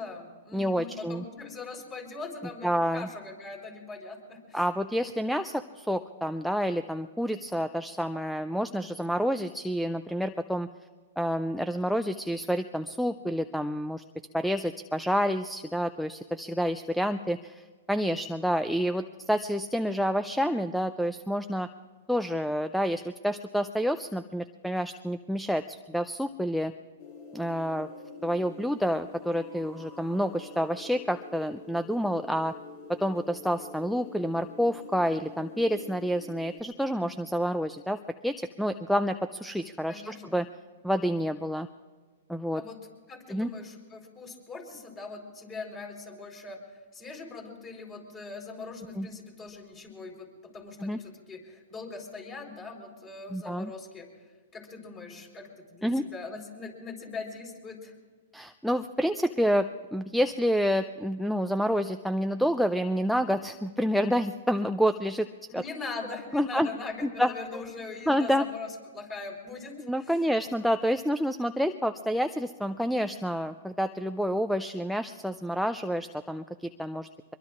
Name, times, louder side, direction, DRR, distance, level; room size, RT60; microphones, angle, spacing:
voice 1, 0.0-4.6 39.9-40.4 42.5-42.8 43.1-54.1 54.5-57.9 65.5-70.1, left 4 dB, 25° left, 1 dB, 4.1 m, -41 dB
voice 2, 0.5-1.2 2.6-3.1 4.5-10.7 11.2-14.0 14.3-21.7 22.1-26.7 27.3-27.9 28.2-32.5 33.0-38.0 38.2-40.4 40.8-41.7 42.3-42.6 43.3-43.5 49.0-49.1 50.8-51.0 53.3-53.7 55.8-56.0 58.3-65.3 65.5-65.6 66.3-66.7 67.2-67.6 68.1-68.5 69.8-77.3, equal, ahead, 11 dB, 0.4 m, -28 dB
synth pad loop (d minor), 27.0-36.6, left 4 dB, 50° left, 2.6 m, -46 dB
24.0 x 22.5 x 2.5 m, 1.4 s
hypercardioid pair, 130°, 0 cm